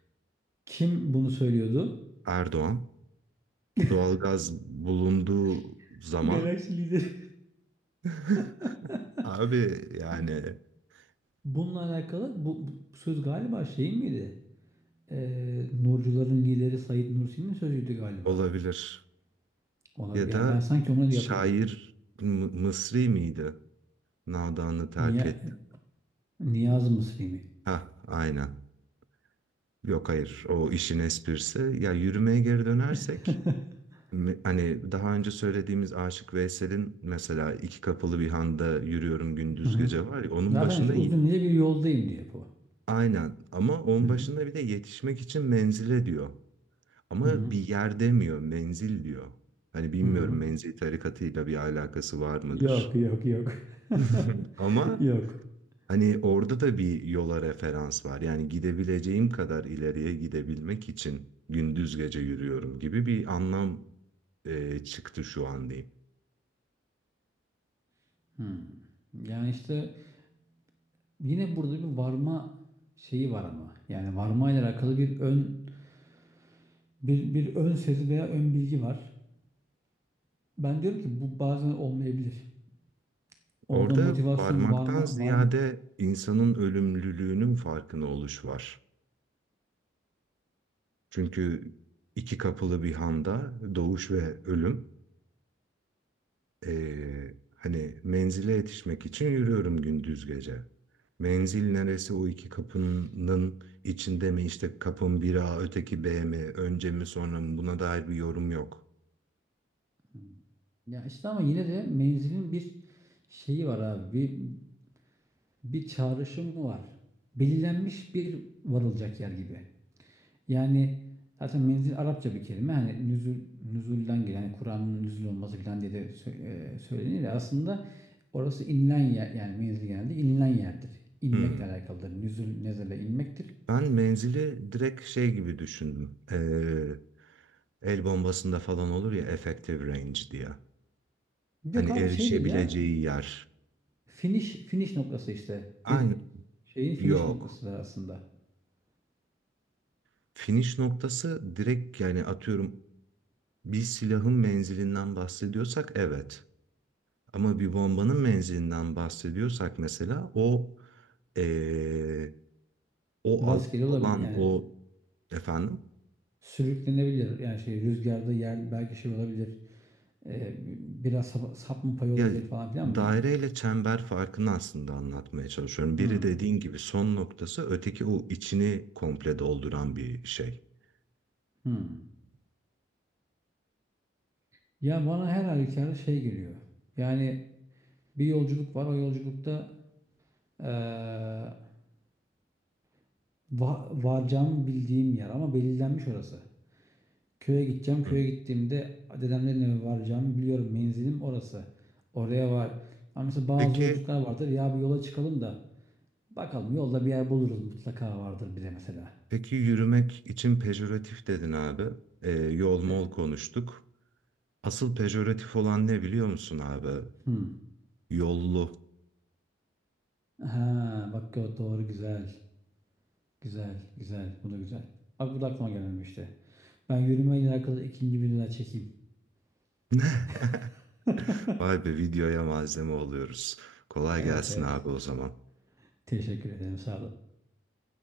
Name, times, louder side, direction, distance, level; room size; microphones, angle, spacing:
voice 1, 0.7-2.0 3.8-4.0 6.2-7.3 8.6-9.3 10.1-10.4 11.4-14.3 15.1-18.4 20.0-21.5 25.0-25.6 26.4-27.4 32.9-33.7 33.9-34.0 39.6-40.0 40.5-42.5 44.0-44.3 47.2-47.5 50.0-50.4 52.5-54.3 54.6-55.2 68.4-68.8 69.1-70.2 71.2-72.5 73.0-76.6 77.0-79.1 80.6-82.4 83.7-85.5 110.1-110.3 110.9-112.7 113.3-114.6 115.6-116.9 117.3-119.6 120.0-121.0 121.4-133.5 141.6-142.9 144.1-146.0 146.8-147.4 147.6-148.2 163.4-164.4 166.4-169.9 170.2-173.1 176.0-176.3 181.6-182.1 184.8-186.6 187.0-187.4 188.2-189.7 190.6-191.5 193.5-196.4 197.4-201.6 202.1-205.6 206.3-209.1 217.3-217.5 220.4-222.4 223.4-224.8 225.2-228.9 230.3-230.5 231.1-231.6 234.2-234.7 236.1-237.1, right 1 dB, 15° right, 0.7 m, -30 dB
voice 2, 2.3-2.9 3.9-6.5 8.0-8.5 9.2-10.6 18.2-19.0 20.1-20.6 21.1-21.9 22.2-23.6 24.3-25.4 27.7-28.6 29.8-33.2 34.1-41.1 42.9-46.3 47.1-49.3 49.7-52.9 53.9-55.0 55.9-63.9 64.4-65.8 83.7-88.8 91.1-91.7 92.2-94.9 96.6-97.3 97.6-100.6 101.2-108.8 131.3-131.7 133.7-137.0 137.8-140.6 141.8-143.4 145.8-146.2 147.0-147.4 150.4-152.8 153.6-156.4 157.3-160.8 161.4-162.3 163.2-164.7 165.3-165.8 172.2-172.4 172.8-180.6 198.1-198.2 203.6-204.0 209.3-213.8 214.6-217.1 218.1-218.8 229.9-230.7 231.6-235.3, right 5 dB, 70° right, 0.4 m, -29 dB
15.5 x 8.9 x 5.6 m
head